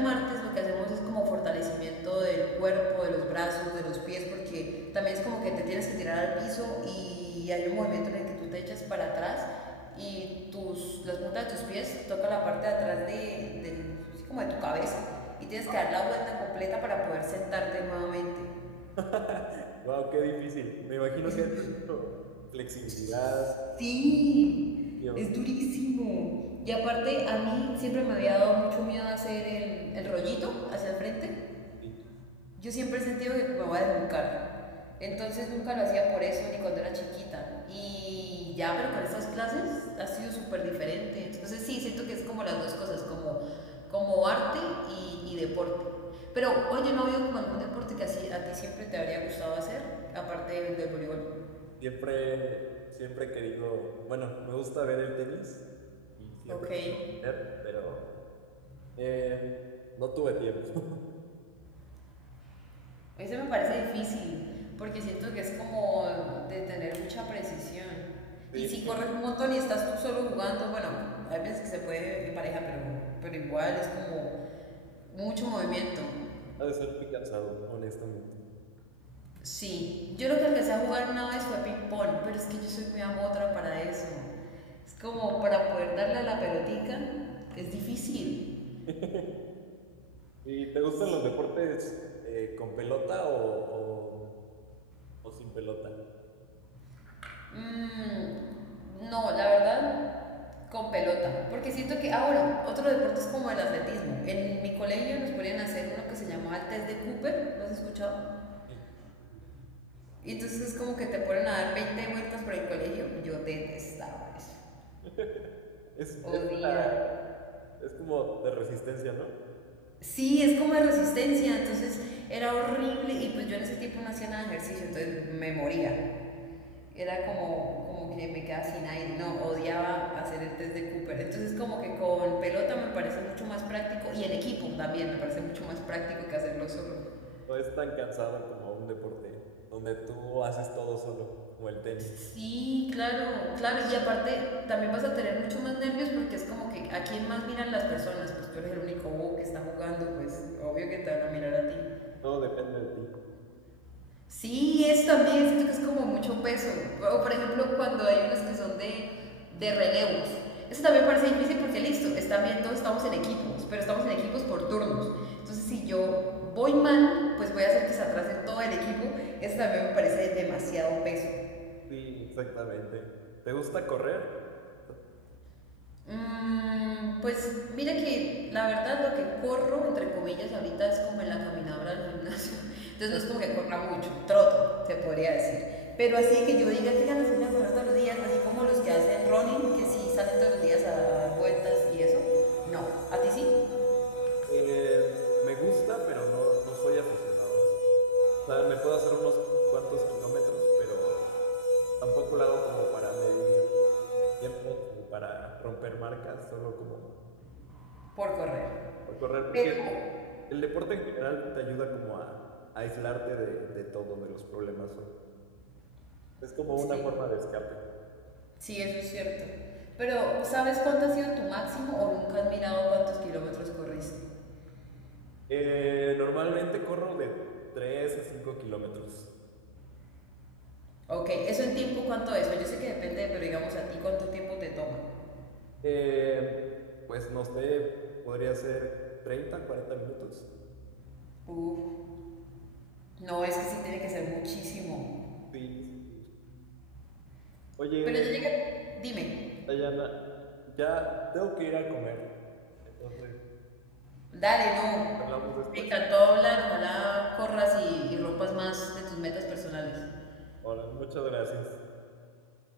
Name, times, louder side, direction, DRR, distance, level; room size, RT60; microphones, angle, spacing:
voice 1, 0.0-9.4 9.9-14.0 14.3-15.1 15.4-18.5 21.3-21.7 22.9-23.0 23.8-24.6 25.2-26.4 26.6-31.4 32.6-34.3 35.0-43.5 43.9-45.8 46.3-49.9 50.1-51.3 56.5-57.0 63.2-64.4 64.8-68.1 68.5-74.3 75.1-76.1 79.4-84.3 85.0-87.2 87.6-88.4 97.2-98.4 98.9-100.0 100.7-108.2 110.2-114.4 116.2-117.0 120.1-126.0 126.9-137.0 142.3-151.9 154.4-159.1 159.5-160.4 160.7-171.4 176.1-185.6 186.0-192.3 192.7-193.5 208.2-208.7 209.5-210.0 216.9-217.0 218.6-219.6 220.0-224.1 231.1-235.0 241.5-241.8 243.2-245.1 248.1-248.5 249.0-249.4 254.3-255.1 255.7-260.0, equal, ahead, -2 dB, 0.8 m, -30 dB
voice 2, 19.0-21.6 21.9-22.1 22.5-23.5 24.9-25.3 31.8-32.0 35.1-35.2 35.5-35.6 51.8-52.7 53.0-55.6 56.2-58.1 59.0-59.7 60.0-61.0 68.5-68.9 76.6-78.3 87.6-87.7 88.9-89.4 90.4-91.9 92.2-94.2 95.2-95.9 108.7-108.9 109.2-109.4 115.0-115.4 116.0-117.1 117.8-119.3 137.5-139.4 139.7-141.3 141.6-142.1 152.2-153.1 171.9-173.1 173.4-174.3 174.9-175.0 183.1-183.2 194.5-197.7 198.5-199.4 199.7-201.3 202.0-203.7 204.4-207.1 209.1-209.7 210.5-212.4 212.7-215.0 216.4-217.8 225.5-227.4 227.8-229.2 235.8-236.6 237.1-237.9 238.2-240.4 245.5-246.2 247.8-248.3 249.7-250.2 250.8-252.3 252.9-253.4 255.3-255.9 260.6-261.8, right 6 dB, 45° right, 5 dB, 0.7 m, -33 dB
sound 1, 186.2-204.5, equal, 35° left, 2.0 m, -27 dB
12.5 x 5.4 x 4.8 m, 2.1 s
hypercardioid pair, 155°, 18 cm